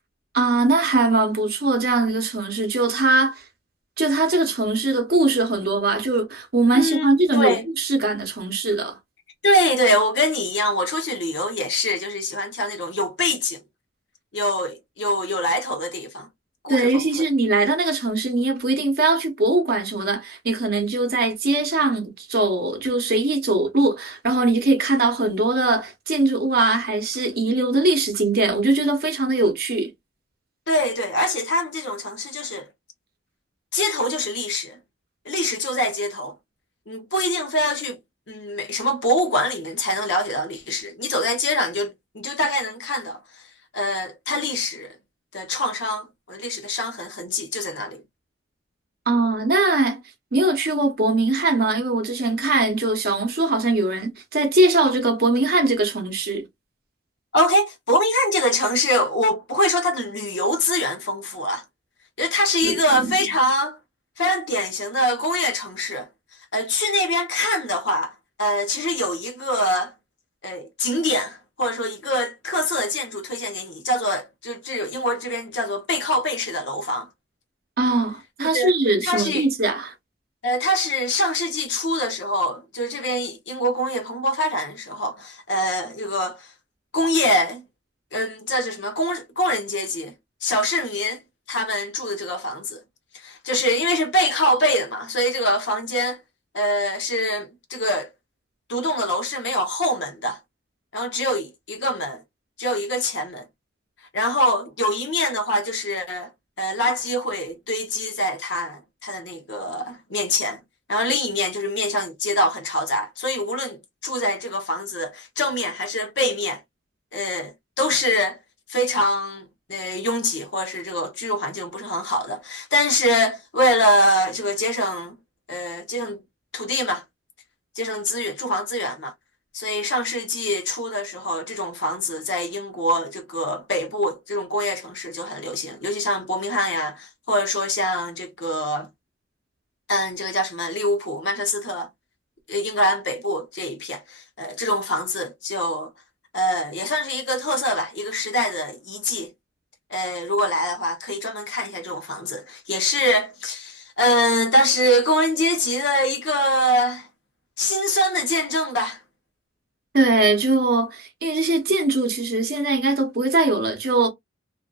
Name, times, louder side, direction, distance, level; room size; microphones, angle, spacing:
voice 1, 0.3-3.4 4.0-9.0 16.7-29.9 49.1-50.0 50.3-56.4 62.6-63.1 77.8-79.9 159.9-164.1, right 2 dB, 50° right, 0.8 m, -21 dB
voice 2, 6.7-7.6 9.4-13.6 14.3-16.3 16.6-17.1 30.7-32.7 33.7-34.8 35.2-36.4 36.9-38.0 38.3-43.2 43.7-45.0 45.3-48.0 57.3-61.6 62.2-63.8 64.2-66.1 66.5-68.1 68.4-69.9 70.4-77.1 78.5-78.7 79.0-79.4 80.4-86.5 86.9-87.6 88.1-90.1 90.4-91.2 91.5-92.8 93.1-96.2 96.5-98.1 98.7-100.4 100.9-102.2 102.6-103.4 104.1-106.3 106.6-110.6 110.9-116.6 117.1-118.4 118.7-125.1 125.5-126.2 126.5-127.0 127.8-129.1 129.5-138.9 139.9-141.9 142.5-145.9 146.3-149.3 149.9-157.1 157.6-159.0, left 1 dB, 65° left, 0.8 m, -24 dB
2.6 x 2.5 x 2.3 m
head